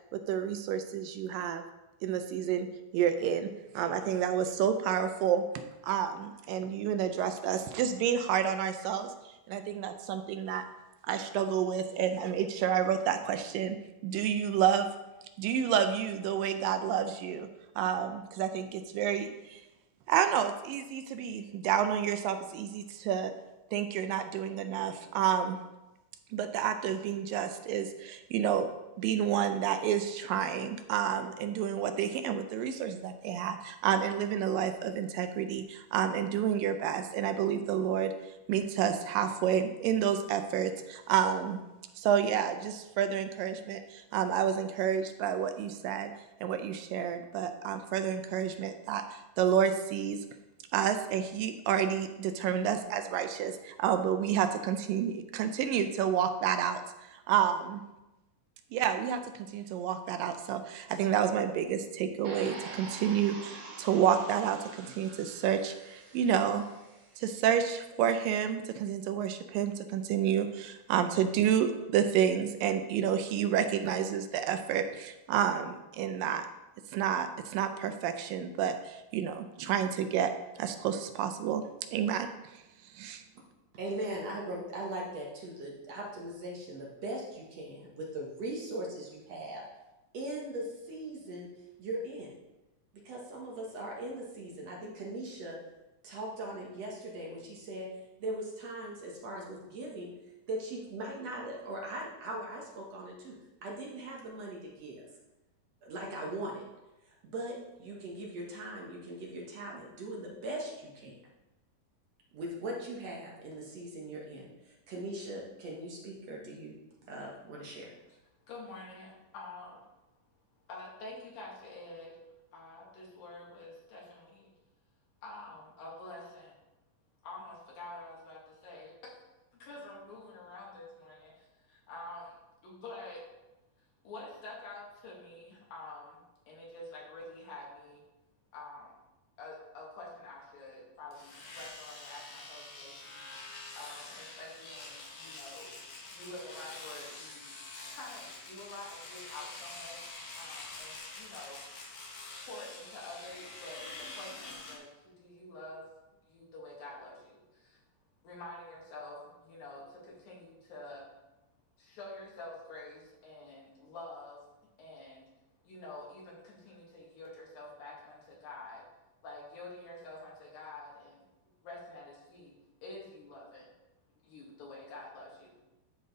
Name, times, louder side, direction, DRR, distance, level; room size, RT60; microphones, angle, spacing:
voice 1, 0.1-1.6 2.0-2.7 2.9-10.7 11.1-13.8 14.0-14.9 15.4-17.5 17.8-19.6 20.1-23.3 23.7-25.6 26.3-28.7 29.0-38.1 38.5-41.6 42.0-46.1 46.4-50.2 50.7-56.8 57.1-57.8 58.7-66.7 67.2-76.5 76.9-80.3 80.6-81.7 81.9-82.3 82.9-83.2, right 9 dB, 85° right, 8 dB, 2.3 m, -30 dB
sound 1, 62.2-67.2, right 3 dB, 40° right, 2.6 m, -46 dB
voice 2, 83.7-89.6 90.1-91.5 91.8-92.3 93.0-95.6 96.0-97.9 98.2-100.1 100.5-103.3 103.6-105.0 105.8-106.6 107.2-111.1 112.3-116.7 117.1-117.9, right 1 dB, 60° right, -2 dB, 2.1 m, -40 dB
voice 3, 118.5-119.9 120.7-122.2 122.5-124.5 125.2-126.6 127.2-129.2 129.6-132.4 132.6-133.2 134.0-136.2 136.5-138.0 138.5-138.9 139.4-143.2 143.8-145.7 146.1-147.5 147.9-151.6 152.5-155.9 156.3-157.8 158.2-161.1 161.8-164.4 164.8-165.3 165.6-168.8 169.2-171.3 171.6-173.7 174.2-175.5, left 2 dB, 85° left, -4 dB, 3.9 m, -47 dB
Domestic sounds home sounds, 141.1-154.8, left 3 dB, 55° left, 2.4 m, -46 dB
12.0 x 5.0 x 3.9 m, 0.99 s
omnidirectional pair, 4.0 m